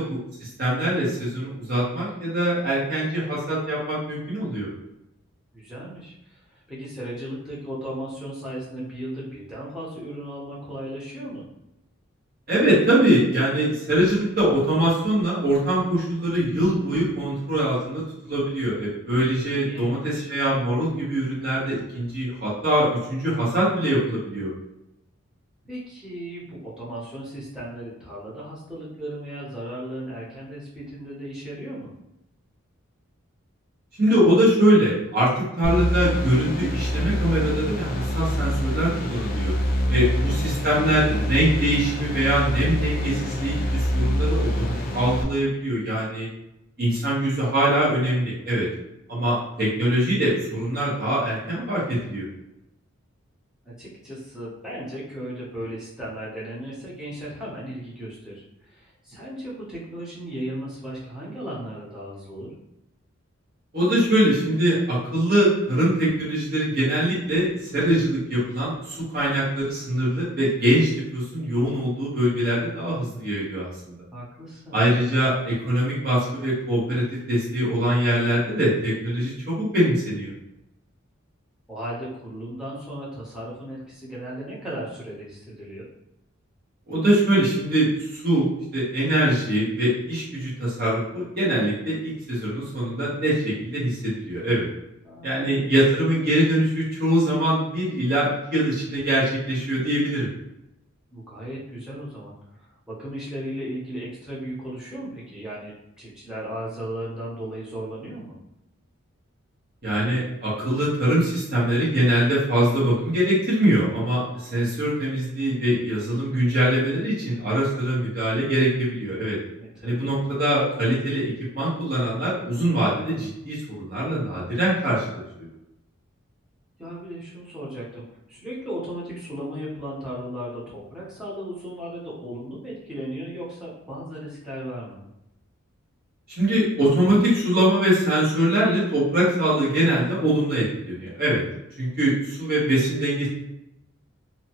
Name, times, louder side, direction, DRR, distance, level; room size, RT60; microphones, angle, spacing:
voice 1, 0.0-4.7 12.5-24.5 34.0-35.3 35.6-39.5 39.9-46.3 46.8-48.7 49.1-52.2 63.7-74.0 74.7-80.3 86.9-94.7 95.2-100.3 109.8-119.4 119.8-125.0 136.4-141.4 141.8-143.3, right 1 dB, 45° right, -8 dB, 1.0 m, -23 dB
voice 2, 5.5-11.4 19.3-20.3 25.6-31.9 40.0-40.5 53.6-62.5 74.1-74.8 81.7-85.8 95.0-95.7 101.1-105.7 106.0-108.4 119.6-120.2 126.8-135.0, right 1 dB, 5° right, -8 dB, 0.8 m, -36 dB
sound 1, 35.6-45.2, equal, 40° left, 0.3 m, -25 dB
2.9 x 2.2 x 2.9 m, 0.86 s
head